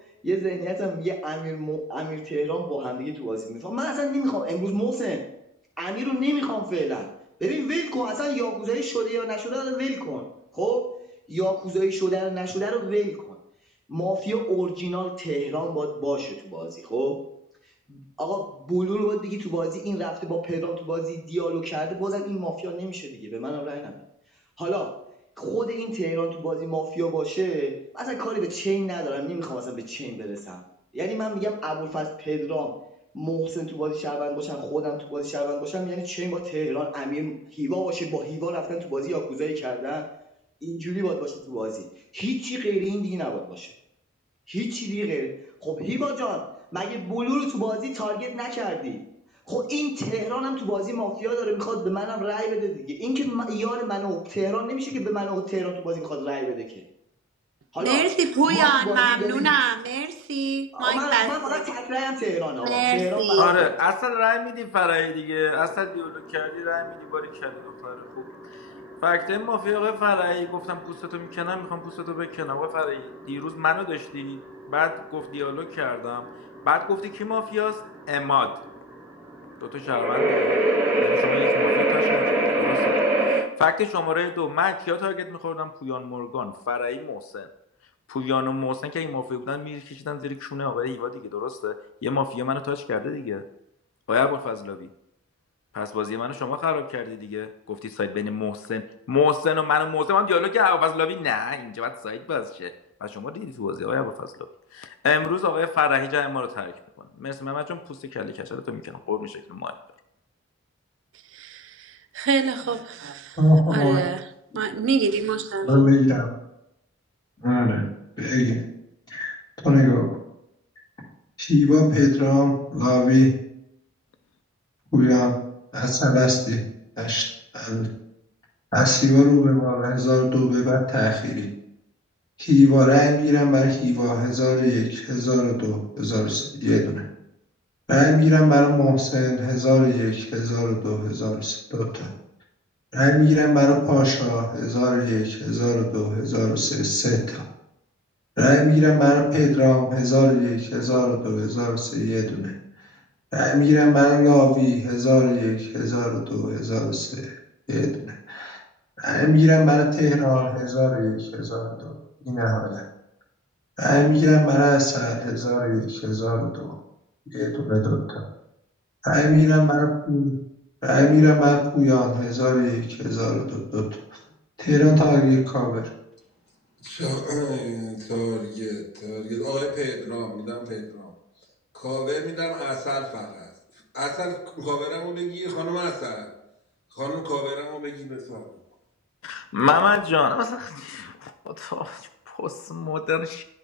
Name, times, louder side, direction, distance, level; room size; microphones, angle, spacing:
voice 1, 0.2-5.2 5.8-7.1 7.4-10.2 10.5-11.0 11.3-13.4 13.9-17.1 17.9-23.9 24.6-24.9 25.4-30.6 30.9-32.7 33.1-40.0 40.6-41.8 42.1-43.7 44.5-45.3 45.6-49.0 49.5-56.8 57.7-58.0 58.5-59.5 60.7-63.7 160.4-160.5, right 1 dB, ahead, 0.7 m, -28 dB
voice 2, 57.8-61.6 62.6-63.5 111.3-113.4 113.7-114.2 114.5-115.9, right 6 dB, 65° right, 0.4 m, -24 dB
voice 3, 63.4-68.1 68.5-68.6 69.0-74.4 74.7-76.2 76.6-77.8 78.1-78.5 79.6-80.6 81.0-87.5 88.1-91.8 92.0-93.4 94.1-94.9 95.7-98.8 99.1-102.7 103.0-104.3 104.7-106.7 107.2-109.7 189.2-193.4, left 6 dB, 75° left, 0.4 m, -26 dB
sound 1, 65.5-83.4, right 1 dB, 15° right, 1.5 m, -26 dB
voice 4, 113.4-114.0 115.6-116.3 117.4-117.8 118.2-118.6 119.1-119.3 119.6-120.1 121.4-123.3 124.9-125.3 125.7-126.6 127.0-127.2 127.5-127.9 128.7-131.5 132.4-137.0 137.9-142.1 142.9-147.4 148.4-152.5 153.3-157.3 157.7-158.6 159.0-161.9 162.3-162.8 163.8-166.7 167.3-168.0 169.0-170.4 170.8-173.8 174.6-175.9, left 1 dB, 20° left, 2.0 m, -20 dB
voice 5, 176.8-181.1 181.7-183.5 183.9-186.3 186.9-188.5, equal, 50° left, 1.9 m, -29 dB
10.5 x 3.9 x 3.3 m
head